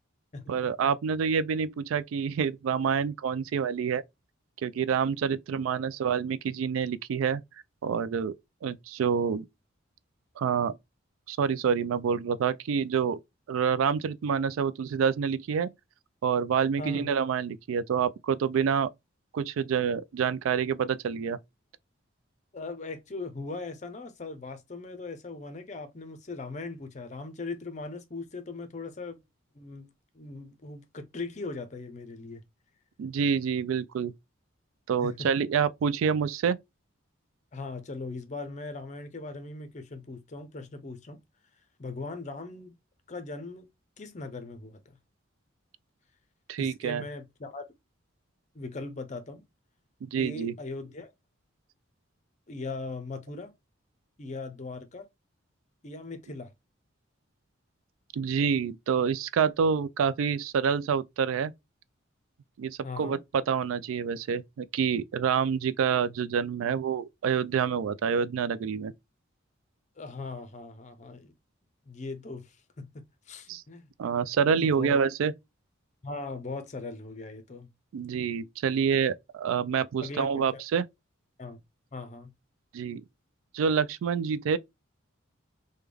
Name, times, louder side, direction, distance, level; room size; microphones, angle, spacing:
voice 1, 0.5-4.0 4.6-7.4 7.8-8.3 8.6-9.4 10.4-10.8 11.3-13.2 13.5-15.7 16.2-18.9 19.3-21.4 33.0-34.1 34.9-36.6 46.5-47.0 50.0-50.5 58.1-61.5 62.6-68.9 73.5-73.6 74.0-75.3 77.9-80.8 82.7-83.0 83.5-84.6, right 6 dB, 85° right, 0.3 m, -27 dB
voice 2, 16.8-17.1 22.5-29.2 29.5-29.9 30.1-32.4 35.0-35.3 37.5-41.2 41.8-42.7 43.1-43.7 44.0-45.0 46.6-47.6 48.5-49.4 50.2-51.1 52.5-53.5 54.2-55.1 55.8-56.5 62.8-63.2 70.0-71.3 71.9-73.9 74.8-74.9 76.0-77.7 80.0-80.6 81.4-81.6 81.9-82.3, left 3 dB, 35° left, 0.6 m, -39 dB
3.4 x 2.2 x 3.3 m
head